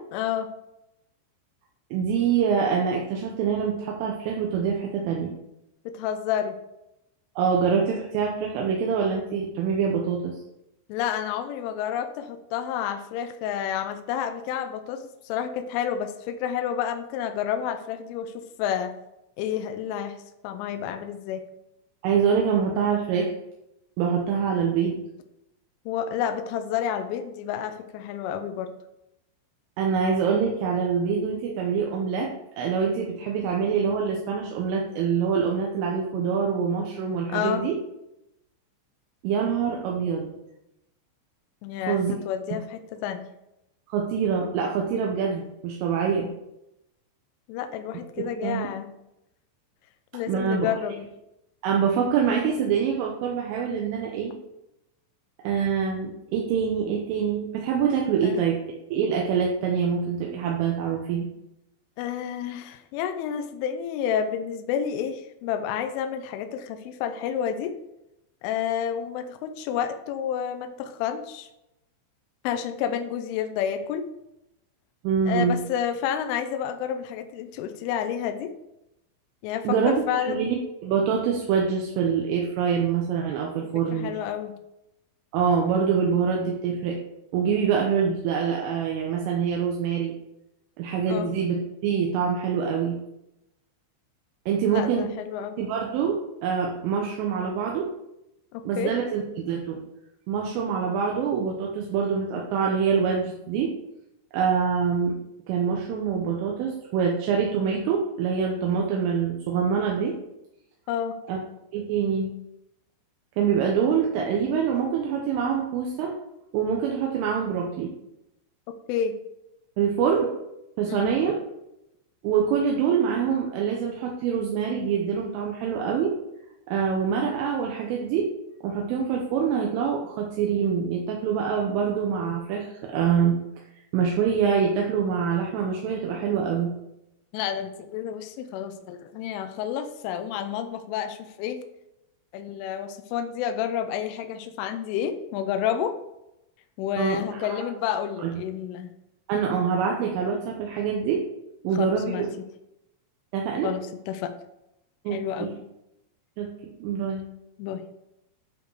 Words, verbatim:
آه. دي انا اكتشفت ان هي لما بتتحط على الفراخ بتوديها في حتة تانية. بتهزري؟ اه، جربتي تحطيها على الفراخ قبل كده ولا انتي بتعملي بيها بطاطس؟ لا انا عمري ما جربت احطها على الفراخ، آه، عملتها قبل كده على البطاطس بصراحه كانت حلوه، بس فكره حلوه بقى، ممكن اجربها على الفراخ دي واشوف آه، ايه اللي هيحصل، طعمها يبقى عامل ازاي. عايزة اقولك لما بحطها على الفراخ بحطها على البيض. و... لا بتهزري، على البيض دي بقى فكره حلوه قوي برضو. انا عايزة اقولك على البيض وانتي بتعمليه اومليت، لو انتي بتحبي تعملي اللي هو الاسبانيش اومليت، اللي هو الاومليت اللي عليه خضار ومشروم والحاجات اه. دي، يا نهار ابيض، يا فظيعة. هتوديها في حته تانية. خطيرة، لا خطيرة بجد مش طبيعية. لا الواحد كده جاع، ما لازم انا بقول، نجرب. انا بفكر معاكي صدقيني، بفكر بحاول ان انا ايه، آم، ايه تاني ايه تاني بتحبوا تاكلوا ايه؟ آه. طيب ايه الاكلات التانية ممكن تبقي حابة تعرفيها؟ آه يعني انا صدقيني بالنسبه لي ايه، ببقى عايزه اعمل الحاجات الخفيفه الحلوه دي، آه وما تاخدش وقت وما تتخنش، عشان كمان جوزي يرضى ياكل. آه بس امم. فعلا عايزه بقى اجرب الحاجات اللي انت قلتي لي عليها دي، يعني افكر جربت فعلا. تعملي بطاطس ويدجز في الاير فراير مثلا او في فكره الفرن؟ حلوه قوي. اه برضو بالبهارات دي بتفرق. وجيبي بقى هيربز بقى، لا يعني مثلا هي روزماري، الحاجات اه. دي بتدي طعم حلو قوي. انت لا ده ممكن حلو قوي. تحطي برضو آه مشروم على بعضه، بس ده اوكي. لازم تزيتون. مشروم على بعضه وبطاطس برضو متقطعة اللي هي الويدجز دي. آم، كان مشروم وبطاطس وتشاري توماتو اللي هي الطماطم الصغننة دي. اه. آه، ايه تاني؟ كان بيبقى دول تقريبا، وممكن تحطي معاهم كوسة وممكن تحطي معاهم بروكلي اوكي. في الفرن في مم. صينية. وكل دول معاهم لازم تحطي روزماري بيديلهم طعم حلو قوي، آه ومرقة والحاجات دي، وحطيهم في الفرن هيطلعوا خطيرين. يتاكلوا بقى برضو مع فراخ آه مشوية، يتاكلوا مع لحمة مشوية، تبقى حلوة قوي. لا ده انت كده بصي خلاص، خليني اخلص اقوم على المطبخ بقى اشوف ايه الوصفات دي، اجرب اي حاجه اشوف عندي ايه واجربه، اه وهكلمك بقى اقول لك ايه ال- انا اه هبعتلك على الواتساب الحاجات دي خلاص وجربي وقولي. بعتيلي. اتفقنا؟ خلاص اتفقنا. حلو اوكي. قوي. اوكي باي. باي.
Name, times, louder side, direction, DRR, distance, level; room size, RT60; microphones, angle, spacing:
voice 1, 0.1-0.5 5.9-6.5 10.9-19.0 19.4-20.2 20.4-21.4 25.9-28.7 37.3-37.7 41.6-43.2 47.5-48.9 50.1-51.1 58.2-58.4 62.0-67.8 68.4-71.5 72.4-74.1 75.3-78.5 79.4-80.5 83.6-84.5 91.1-91.3 94.7-95.6 98.5-98.9 110.9-111.2 118.9-119.2 120.8-121.1 137.3-141.6 142.3-146.0 146.8-148.9 151.7-152.3 153.6-154.3 155.1-155.5 157.6-157.8, left 9 dB, 80° left, 7 dB, 3.1 m, -30 dB
voice 2, 1.9-5.3 7.4-10.4 22.0-23.3 24.0-25.0 29.8-32.3 32.6-37.7 39.2-40.3 41.9-42.1 43.9-46.3 48.4-48.7 50.3-50.7 51.6-54.3 55.4-58.6 58.9-61.3 75.0-75.6 79.6-80.6 80.8-84.1 85.3-87.0 87.3-90.2 90.8-93.0 94.5-95.1 95.6-96.2 96.4-97.8 98.7-99.8 100.3-103.7 104.3-105.1 105.5-110.1 111.3-111.4 111.7-112.3 113.4-116.1 116.5-117.9 119.8-120.3 120.8-121.3 122.2-126.1 126.7-128.2 128.6-133.4 133.9-136.7 147.0-147.2 148.2-148.4 149.3-151.2 151.6-152.3 153.3-153.7 155.0-155.5 156.4-157.2, right 6 dB, 80° right, 0 dB, 3.4 m, -25 dB
11.0 x 4.9 x 4.8 m, 0.87 s
omnidirectional pair, 5.9 m